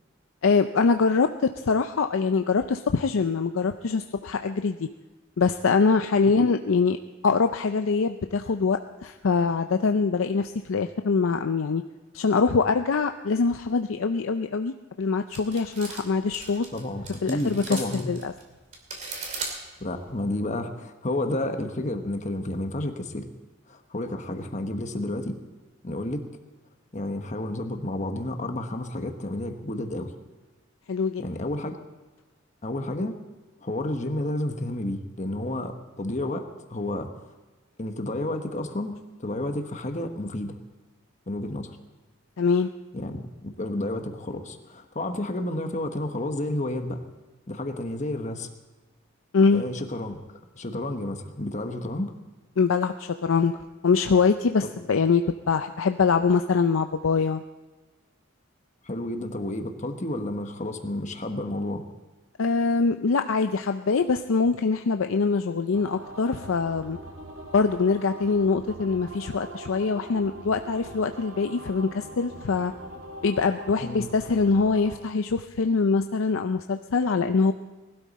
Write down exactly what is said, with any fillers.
آآ أنا جرّبت بصراحة يعني جرّبت الصبح gym ما جرّبتش الصبح أجري دي، بس أنا حاليًا يعني أقرب حاجة ليّا بتاخد وقت، فعادةً بالاقي نفسي في الآخر ما يعني عشان أروح وأرجع لازم أصحى بدري أوي، أوي، أوي قبل ميعاد شغلي عشان ألحق ميعاد الشغل، طبعًا ففي الآخر أكيد باكسل طبعًا. للأسف. لأ، ما دي بقى هو ده الفكرة اللي بنتكلم فيها، ما ينفعش تكسّلي. هاقول لِك على حاجة، إحنا هنجيب لِستة دلوقتي نقول لِك يعني نحاول نضبّط مع بعضينا أربع، خمس حاجات تعمليها جُداد أوي. حلو جدًا. يعني أول حاجة أول حاجة حوار الgym ده لازم تهتمي بيه، لإن هو تضييع وقت، هو إنِّك تضيّعي وقتِك أصلًا، تضيّعي وقتِك في حاجة مفيدة من وجهة نظري. تمام. يعني ما تبقاش بتضيّعي وقتِك وخلاص. طبعًا في حاجات بنضيّع فيها وقتنا وخلاص زي الهوايات بقى، دي حاجة تانية زي الرسم، إمم. آآ شطرنج، شطرنج مثلًا، بتلعبي شطرنج؟ بالعب شطرنج، هو مش هوايتي بس ب طب يعني كنت باح باحب ألعبه مثلًا مع بابايا. حلو جدًا، طب وإيه بطّلتِ والّا مش خلاص مش حابة الموضوع؟ آمم، لأ عادي حاباه، بس ممكن إحنا بقينا مشغولين أكتر، ف برضه بنرجع تاني لنقطة إن ما فيش وقت شوية، وإحنا م الوقت عارف الوقت الباقي فبنكسل، فبيبقى الواحد إمم. بيستسهل إن هو يفتح يشوف فيلم مثلًا أو مسلسل على إن هو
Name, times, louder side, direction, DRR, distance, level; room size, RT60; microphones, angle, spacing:
voice 1, 0.4-4.9 5.4-7.0 7.2-11.8 12.1-16.7 17.2-18.3 30.9-31.2 42.4-42.7 49.3-49.6 52.6-53.5 53.8-57.4 62.4-67.0 67.5-72.7 73.2-77.5, left 4 dB, 80° left, 8 dB, 0.5 m, -23 dB
sound 1, 15.3-20.3, right 3 dB, 35° right, 2.6 m, -38 dB
voice 2, 16.7-18.1 19.8-23.3 23.7-25.4 25.8-26.3 26.9-30.1 31.2-31.8 32.6-33.1 33.6-37.3 37.8-40.6 41.3-41.8 42.9-47.0 47.5-48.5 49.5-52.1 58.8-61.8 73.8-74.1, left 1 dB, 35° left, 6 dB, 1.2 m, -31 dB
sound 2, 65.7-75.0, right 1 dB, 90° right, 1.6 m, -42 dB
19.5 x 12.5 x 4.2 m, 1.3 s
head